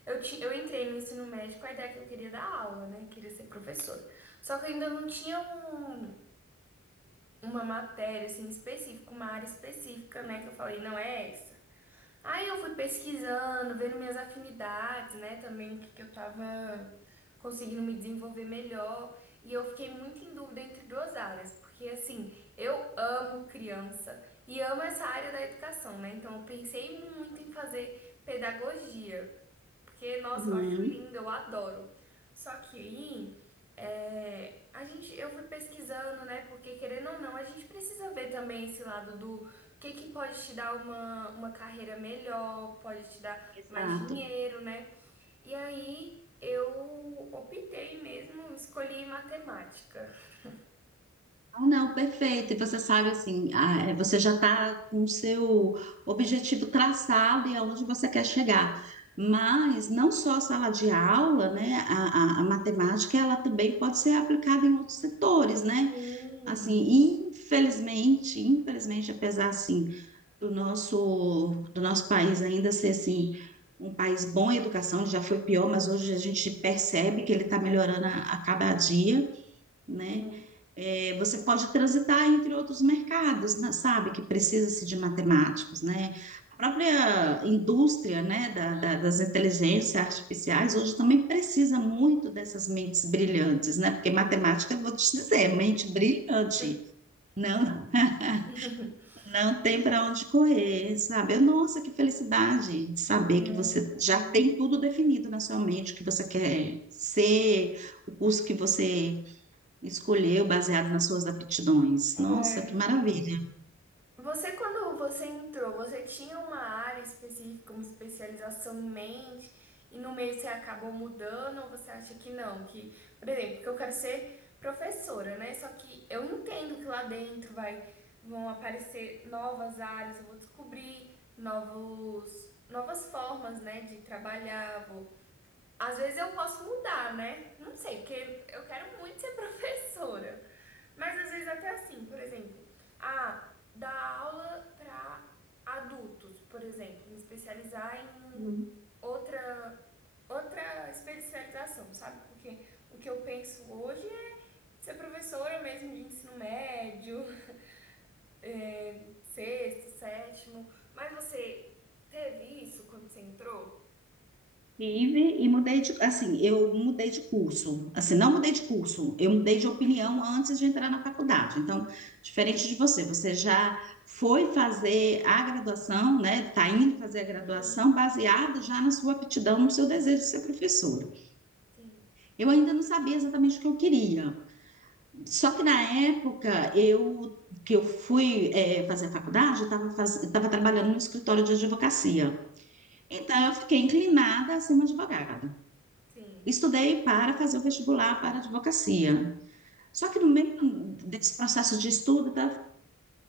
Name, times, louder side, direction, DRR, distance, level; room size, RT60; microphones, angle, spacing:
voice 1, 0.0-6.2 7.4-29.3 30.0-32.1 32.4-33.3 33.8-46.1 46.4-50.6 65.8-66.9 80.1-80.4 96.6-96.7 98.3-99.3 103.3-103.8 104.1-104.5 112.2-112.7 114.2-135.1 135.8-143.4 143.7-145.2 145.7-148.5 149.0-149.7 150.3-154.5 154.8-158.0 158.4-161.6 162.1-163.7 177.4-177.9 181.8-182.0 196.1-196.5, right 1 dB, 10° right, 3 dB, 5.9 m, -40 dB
voice 2, 30.4-30.9 43.8-44.2 51.5-65.9 66.5-70.0 70.4-73.5 73.8-79.3 79.9-80.2 80.8-96.8 97.4-98.7 99.3-106.7 107.0-109.2 109.8-113.5 148.3-148.7 164.8-181.1 182.4-184.3 185.1-187.3 187.7-192.4 193.1-195.5 196.5-199.3 199.9-202.6, right 2 dB, 35° right, 8 dB, 2.5 m, -26 dB
26.0 x 23.0 x 5.9 m, 0.63 s
head